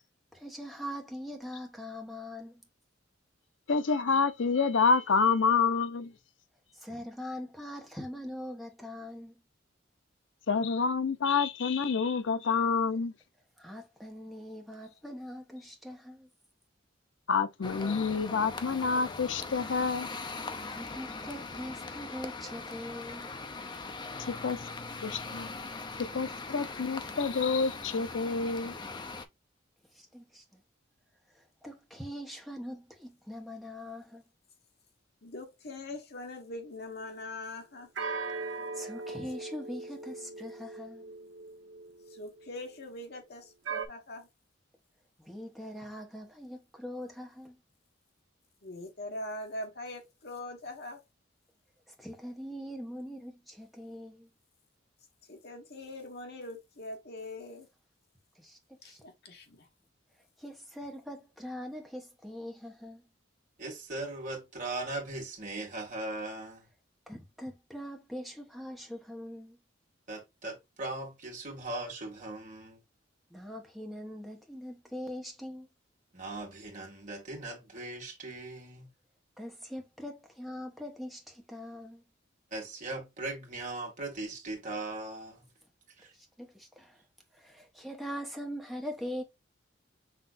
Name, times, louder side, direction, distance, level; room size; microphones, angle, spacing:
voice 1, 0.3-2.6 6.7-9.3 13.6-16.3 20.7-23.3 29.9-30.6 31.3-34.2 38.7-41.1 45.2-47.6 51.9-54.3 58.4-59.0 60.4-63.0 67.1-69.6 73.3-75.7 79.4-82.0 86.1-87.0 87.3-89.2, equal, ahead, 1.0 m, -42 dB
voice 2, 3.7-6.1 10.5-13.1 17.3-20.1 24.2-24.6 25.0-25.5 26.0-28.7, left 5 dB, 70° left, 0.6 m, -28 dB
sound 1, 17.6-29.3, left 3 dB, 25° left, 0.5 m, -41 dB
voice 3, 35.2-37.9 42.1-44.3 48.6-51.0 55.3-57.7 58.8-59.7, left 1 dB, 55° left, 1.3 m, -42 dB
sound 2, 36.7-37.2 38.0-42.8 43.7-43.9, right 4 dB, 80° right, 1.0 m, -40 dB
voice 4, 63.6-66.7 70.1-72.8 76.1-78.9 82.5-85.5 86.0-86.1, right 2 dB, 40° right, 2.0 m, -39 dB
5.8 x 3.3 x 2.5 m
head